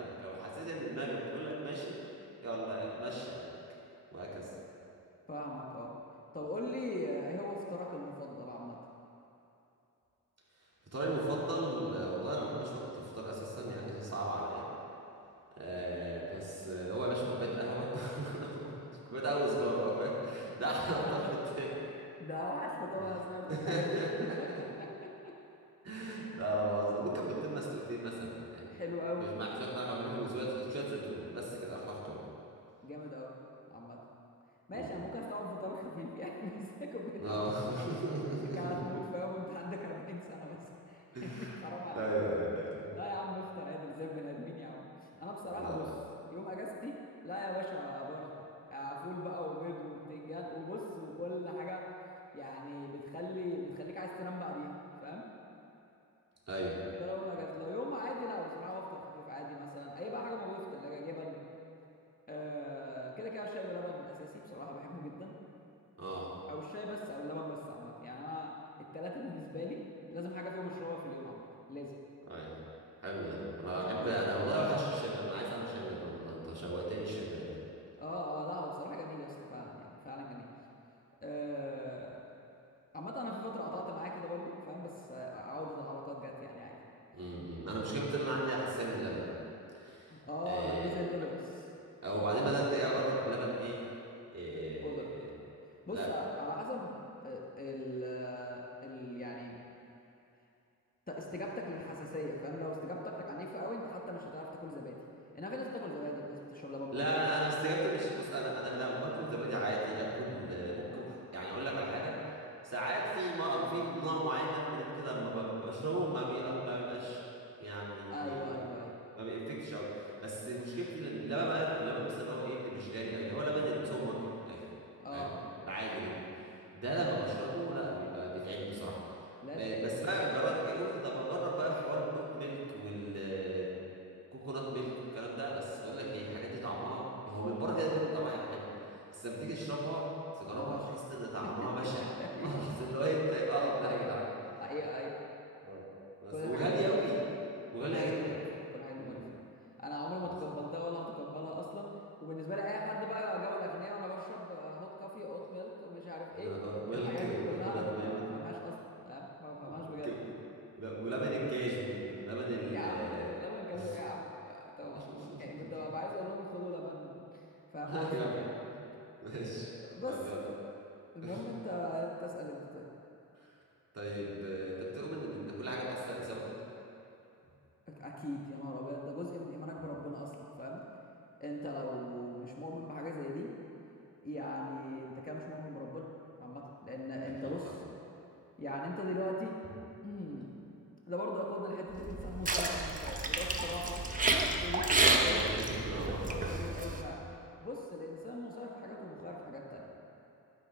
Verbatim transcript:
لو حسيت ان دماغك بتقول لك ماشي يلا مشي وهكذا. فاهمك اه. طب قول لي ايه هو فطارك المفضل عامة؟ فطاري المفضل والله انا ما بحبش وقت الفطار اساسا، يعني صعب عليا. آه بس هو يا باشا كوبايه قهوه كوبايه قهوه سجاره فاهم؟ ده احلى فطار في الدنيا. ده عارفه طبعا لا ممكن بتتم مسلوقتين مثلا يعني حلو قوي مع شويه نعناع منهم وشويه شويه زيتون بس كده ارفعهم. جامد قوي عامة. ماشي انا ممكن استوعب فطار خفيف يعني بس كوبايه اه كان هتموت فاهم وانت عندك أربعين سنة بس حرام عليك. ايوه لا يا عم افطر عادي زي البني ادمين يا عم. انا بصراحة بص يوم اجازتي لا يا باشا بره فول بقى وبيض وبتنجان وبص وكل حاجة يعني بتخلي بتخليك عايز تنام بعديها فاهم؟ ايوه ده لو اجازتي. لو يوم عادي لا بصراحة بفطر خفيف عادي مثلا اي بقى حاجة موجودة في التلاجة جبن آه كده كده الشاي بلبن اساسي بصراحة بحبه جدا. اه او الشاي بس او اللبن بس عامة يعني انا التلاتة بالنسبة لي لازم حاجة فيهم اشربها في اليوم عامة لازم. ايوه حلو ده انا بحب انا والله ما بحبش الشاي انا عايز اعمل شاي بلبن انت شوقتني الشاي. اه اه لا هو بصراحة جميل اصلا فعلا يعني فعلا جميل. آه عامة انا في فترة قطعت معاه كده برضه فاهم بس عودة العلاقات جت يعني عادي. امم انا مشكلتي ان انا عندي حساسية من اللبن. اه دي زي البودرة بس. او بعدين بدأت ايه اجرب اللبن ايه؟ بودرة. بص على حسب ال ال يعني استجابتك للحساسية فاهم؟ لو استجابتك عنيفة قوي انت حتى مش هتعرف تاكل زبادي. انها في ناس بتاكل زبادي بس بتشرب لبن. لا انا استجابتي مش بص انا انا لما باكل زبادي عادي باكل ممكن يعني اقول لك على حاجه ساعات في في نوع معين من كده لما بشربه ما بيبقاش يعني ايوه ايوه ما بيفكتش قوي. بس مشكلتي اللبن بقى اللبن بس اللي هو ايه مش غالي يعني هو لبن السوبر اه عادي ده لما بشربه لا بيبقى بيتعب بصراحه. بس بقى جربت قلت طب اجرب بقى حوار الكوك ميلك والكوكونات ميلك والكلام ده بس بقول لك ايه الحاجات دي طعمها هو من بره كده طبعا حلو بس لما تيجي تشربها تجربها تحس ان طعمها بشع اللي هو انت اه لا يا جدعان ايوه ايوه بس وغاليه قوي وغاليه جدا. انا عمري ما تقبلتها ولا هتقبلها اصلا وبالنسبه لي اي حد بقى جو الاغنياء وانا بشرب هوت كافي اوت ميلك ومش عارف ايه الحاجات دي كلها ما بفهمهاش اصلا ما بفهمهاش بجد. ولبن الكاجو لبن ال يا عم لبن كاجو يا عم طبعا يعني كنت ببقى عايز اقول لهم خدوا لبن فاهم ماشي بس المهم انت انت اسال انت. طيب انت بتؤمن ان كل حاجه بتحصل بسبب؟ اكيد يا نهار ابيض ده جزء من ايمانك بربنا اصلا فاهم؟ انت لو مش مؤمن بحاجه زي دي يعني انت كده مش مؤمن بربنا عامه لان انت بص يعني انت دلوقتي ده برضه يقودنا لحته الانسان بص الانسان مسير في حاجات ومخير في حاجات تانيه.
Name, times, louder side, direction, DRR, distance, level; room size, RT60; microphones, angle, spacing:
voice 1, 0.0-2.0 2.4-3.5 4.1-4.5 10.9-14.7 15.6-18.7 19.1-21.7 23.5-24.6 25.8-28.8 29.2-32.2 34.7-34.9 37.2-38.8 41.1-41.6 42.0-42.8 45.5-45.9 56.5-56.8 66.0-66.3 72.3-72.5 73.0-77.5 87.1-89.3 89.8-90.1 90.5-90.9 92.0-93.8 94.3-95.1 95.9-96.1 106.9-112.2 112.6-117.2 117.6-118.6 119.2-124.6 125.1-125.3 125.6-126.2 126.7-129.3 129.5-133.7 134.3-138.7 139.1-140.1 140.4-144.3 145.6-145.8 146.2-147.2 147.7-148.4 149.0-149.2 150.2-150.3 156.4-158.2 159.7-159.8 160.0-160.2 160.8-163.3 163.7-163.9 164.9-165.5 167.9-168.4 169.2-169.7 170.1-170.4 171.2-171.3 173.9-176.5 187.4-187.7 194.8-196.4, right 1 dB, 45° right, -4 dB, 2.4 m, -36 dB
voice 2, 5.3-5.9 6.3-8.8 20.6-20.7 21.0-21.3 21.8-21.9 22.2-23.8 24.4-24.5 24.8-25.1 28.7-29.3 32.8-33.3 33.7-34.0 34.7-37.9 38.4-40.6 40.9-42.1 42.9-44.9 45.2-45.9 46.3-46.9 47.2-48.4 48.7-51.9 52.3-55.2 57.0-61.4 62.3-65.4 66.5-68.5 68.9-69.8 70.1-71.9 73.6-74.3 78.0-80.5 81.2-82.2 82.9-86.7 90.1-91.4 94.8-95.1 95.9-97.0 97.2-99.6 101.1-105.0 105.3-107.2 118.1-118.9 125.0-125.4 129.4-129.7 140.4-140.9 141.6-141.7 142.2-142.7 143.5-144.1 144.6-145.1 146.3-147.0 147.8-149.3 149.8-151.9 152.2-156.6 156.9-158.8 159.1-160.2 162.7-168.5 169.9-170.2 170.5-170.6 171.1-172.9 177.9-180.8 181.4-183.5 184.2-186.1 186.4-187.8 188.6-189.5 190.0-190.5 191.1-194.0 194.5-195.5 196.1-197.2 197.6-199.9, left 1 dB, 25° left, -2 dB, 1.1 m, -40 dB
sound 1, 192.0-197.0, right 2 dB, 25° right, 0.8 m, -31 dB
12.0 x 9.7 x 3.5 m, 2.8 s
cardioid pair, 85°, 36 cm